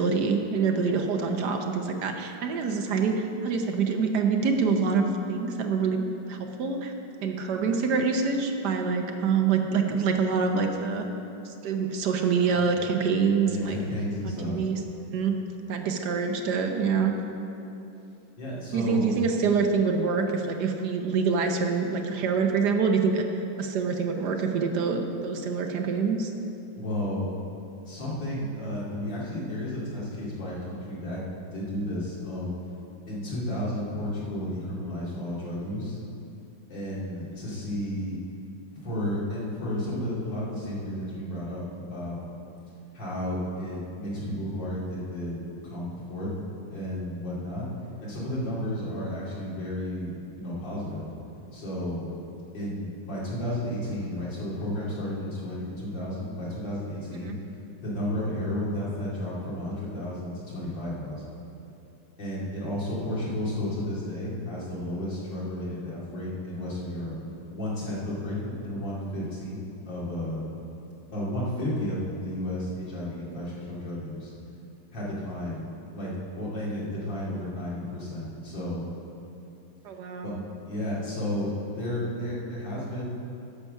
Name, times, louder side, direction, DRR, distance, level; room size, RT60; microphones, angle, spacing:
voice 1, 0.0-6.9 7.2-11.1 11.4-13.8 14.4-14.8 15.1-15.4 15.7-17.1 18.7-23.2 23.6-26.3 57.2-57.4 79.8-80.4, right 5 dB, 70° right, 4 dB, 1.3 m, -26 dB
voice 2, 13.4-14.7 18.4-19.1 26.8-27.3 27.8-31.2 31.5-32.6 33.1-36.0 36.7-38.2 38.7-42.2 42.9-45.4 45.6-46.3 46.7-47.7 48.0-51.1 51.5-52.1 52.5-57.4 57.8-61.3 62.2-67.2 67.5-69.6 69.9-70.5 71.1-74.3 74.9-75.7 75.9-76.1 76.4-78.8 80.2-80.3 80.6-83.1, left 1 dB, 75° left, -7 dB, 3.1 m, -32 dB
12.0 x 7.1 x 5.4 m, 2.8 s
omnidirectional pair, 2.0 m